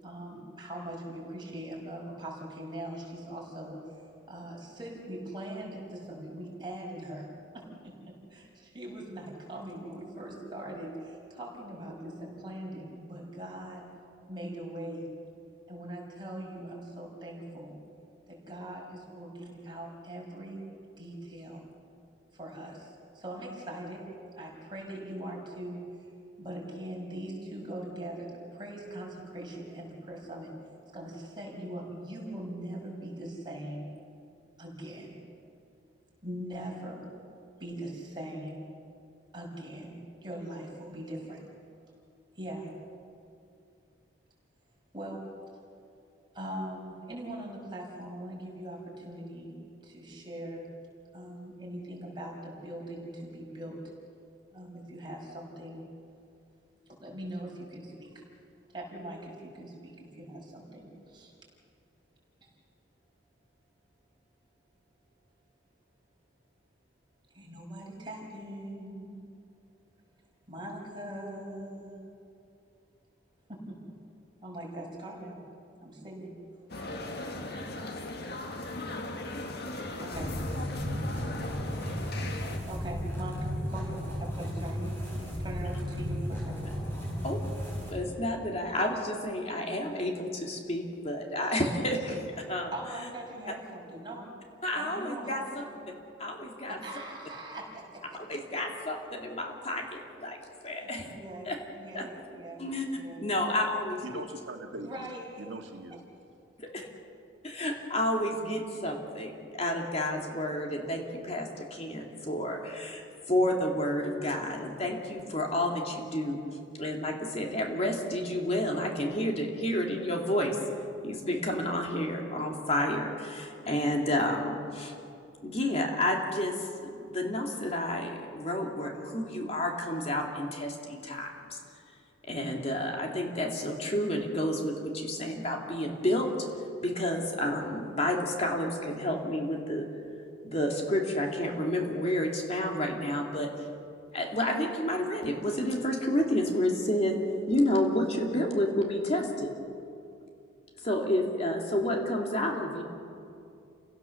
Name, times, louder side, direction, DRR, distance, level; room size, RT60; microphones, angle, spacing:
voice 1, 0.0-3.7 4.3-7.3 7.5-13.8 14.3-15.1 15.7-17.8 18.3-20.6 21.0-21.6 22.3-24.0 24.4-25.8 26.4-30.5 30.9-33.9 34.6-35.2 36.2-37.0 37.6-38.6 39.3-41.4 42.4-42.7 44.9-45.2 46.3-50.7 51.1-53.8 54.5-55.8 56.9-58.2 58.7-61.3 67.3-69.3 70.5-72.0 74.4-75.4 75.8-76.4 76.8-76.9 80.0-80.3 82.7-86.7 92.7-94.3 94.7-95.8 96.7-98.0 100.6-103.3 104.8-105.5, right 1 dB, 25° right, -3 dB, 5.9 m, -41 dB
sound 1, 76.7-82.6, left 2 dB, 55° left, 1.9 m, -38 dB
sound 2, 80.1-87.9, equal, 10° left, 5.9 m, -34 dB
voice 2, 87.9-92.7 94.6-95.6 96.2-96.8 98.3-100.4 100.6-101.1 101.5-101.6 101.9-102.0 102.6-102.9 103.2-104.0 106.6-106.9 107.4-116.4 116.8-120.6 121.0-124.9 125.4-131.3 132.3-136.3 136.8-139.9 140.4-143.5 144.1-147.2 147.5-149.5 150.8-152.8, left 1 dB, 30° left, 1 dB, 2.5 m, -30 dB
voice 3, 104.0-104.9 105.4-106.0, right 1 dB, 75° right, 3 dB, 1.8 m, -41 dB
29.5 x 17.5 x 7.1 m, 2.5 s
head